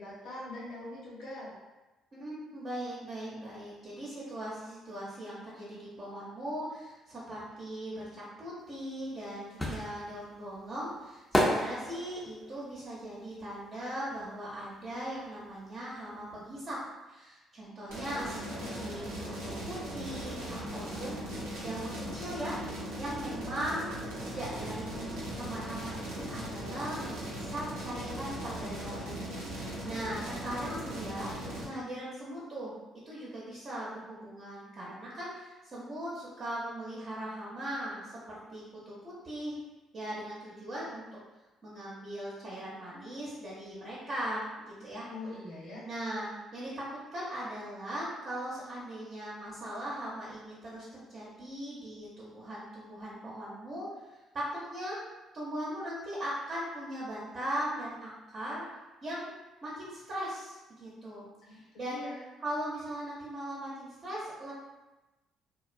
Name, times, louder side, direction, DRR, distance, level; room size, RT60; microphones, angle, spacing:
voice 1, 0.0-1.5 18.1-18.9 45.1-45.9 61.4-62.2, left 2 dB, 70° left, -6 dB, 0.9 m, -43 dB
voice 2, 2.1-16.8 17.1-22.6 23.0-31.3 31.6-32.8 33.0-39.6 39.9-41.0 41.6-45.1 45.8-46.9 47.1-55.0 55.3-58.6 59.0-59.3 59.6-62.0 62.4-64.5, right 1 dB, 45° right, -7 dB, 0.9 m, -39 dB
sound 1, 8.7-14.6 14.8-16.4 16.7-16.8, equal, 10° left, 0.6 m, -33 dB
sound 2, 17.9-31.6, right 1 dB, 85° right, 0.7 m, -39 dB
2.5 x 2.0 x 2.5 m, 1.1 s
hypercardioid pair, 55°, 0 cm